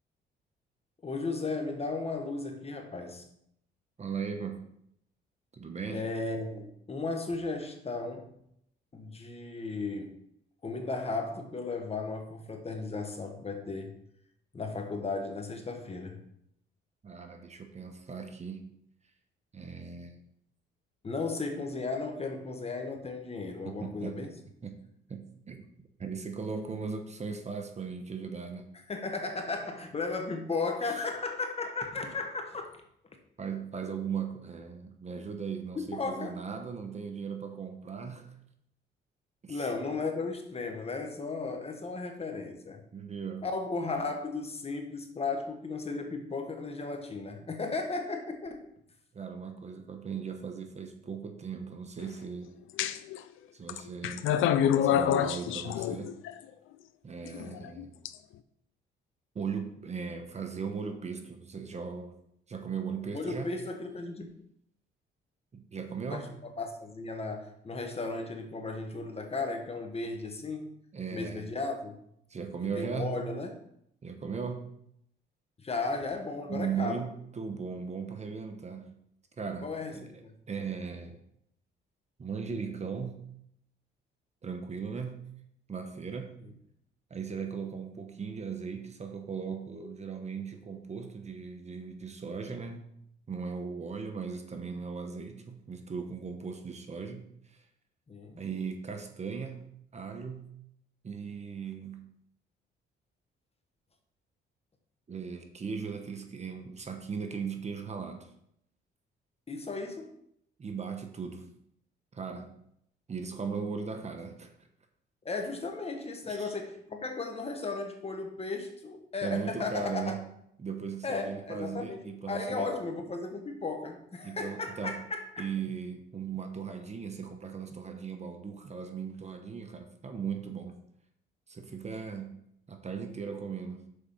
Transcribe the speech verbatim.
Ô José, me dá uma luz aqui, rapaz. Fala aí, Ivan. Tudo bem? Uma sugestão de comida rápida para eu levar numa confraternização que vai ter na faculdade na sexta-feira. Ah, deixa eu pensar aqui. É, Não sei cozinhar, não quero cozinhar e não tenho dinheiro. Alguma coisa bem assim. Aí você colocou umas opções fáceis para mim te ajudar, né? Leva pipoca. Faz, faz alguma. É, me ajuda aí. Não sei Pipoca. fazer nada, não tenho dinheiro para comprar. Não, não é tão extremo, né? É só, é só uma referência. Viu? Algo rápido, simples, prático, que não seja pipoca nem gelatina. Cara, uma coisa que eu aprendi a fazer faz pouco tempo. Não sei se, se você. Nathan, virou Se é nova aí para você. um Molho, é, fazer o molho pesto. Você já, já comeu molho pesto Molho já? pesto é aquilo que a gente Já comeu? baixa uma pastazinha na, no restaurante, ele cobra a gente olho da cara, que é um verde assim, meio É, esverdeado, já que comeu tem já? molho, né? Já comeu? Já, já é bom, agora é caro. Muito bom, bom para arrebentar. Qual é Cara, a receita? é manjericão, tranquilo, né? Na feira. Aí você vai colocar um pouquinho de azeite, só que eu coloco geralmente composto de, de, de soja, né? Não é o óleo, mas também não é o azeite. Eu misturo com composto de soja. Sim. Aí castanha, alho e é, queijo, daqueles, que- é, um saquinho daquele de queijo ralado. E só isso? E bate tudo. Cara, e eles cobram o olho da cara. É justamente esse negócio aí. Qualquer coisa no restaurante com olho pesto É é. muito caro, né? Depois que você aprende a É, fazer e exatamente. para Aí é ótimo, você. eu vou fazer com pipoca. E pra, então, e uma torradinha, você comprar aquelas torradinhas balduca, aquelas mini torradinhas, cara, fica muito bom. Você fica a tarde inteira comendo.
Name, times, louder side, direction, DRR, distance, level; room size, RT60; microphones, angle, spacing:
voice 1, 1.0-3.2 5.9-8.3 8.9-10.1 10.6-13.9 14.5-16.2 21.0-24.3 28.9-32.7 35.7-36.4 39.5-42.8 43.4-48.6 63.1-64.3 66.1-66.3 66.6-70.7 71.1-72.0 72.7-73.5 75.6-77.0 79.6-80.4 86.4-86.5 98.1-98.4 109.5-110.1 115.2-120.2 121.0-125.5, left 3 dB, 30° left, 4 dB, 1.4 m, -35 dB
voice 2, 4.0-4.7 5.5-6.0 17.0-18.7 19.5-20.2 23.6-24.3 24.6-24.8 25.1-25.6 26.0-28.7 33.4-38.3 39.4-39.7 42.9-43.5 49.1-52.5 53.5-54.3 54.8-56.2 57.0-58.0 59.3-62.2 62.5-63.5 65.5-66.3 70.9-71.4 72.3-73.3 74.0-74.7 76.5-79.0 79.4-81.2 82.2-83.3 84.4-85.3 85.7-86.4 87.1-92.9 93.3-97.6 98.4-100.5 101.0-102.1 105.1-108.3 110.6-111.5 112.1-112.5 113.1-114.5 116.3-116.5 119.2-120.3 120.6-122.7 124.2-125.0 125.4-130.8 131.5-132.3 132.7-133.9, right 6 dB, 35° right, 6 dB, 1.0 m, -38 dB
sound 1, 52.8-53.2 53.7-56.4 57.3-58.1, left 9 dB, 85° left, 0.5 m, -27 dB
6.6 x 4.8 x 5.7 m, 0.73 s
cardioid pair, 90°, 20 cm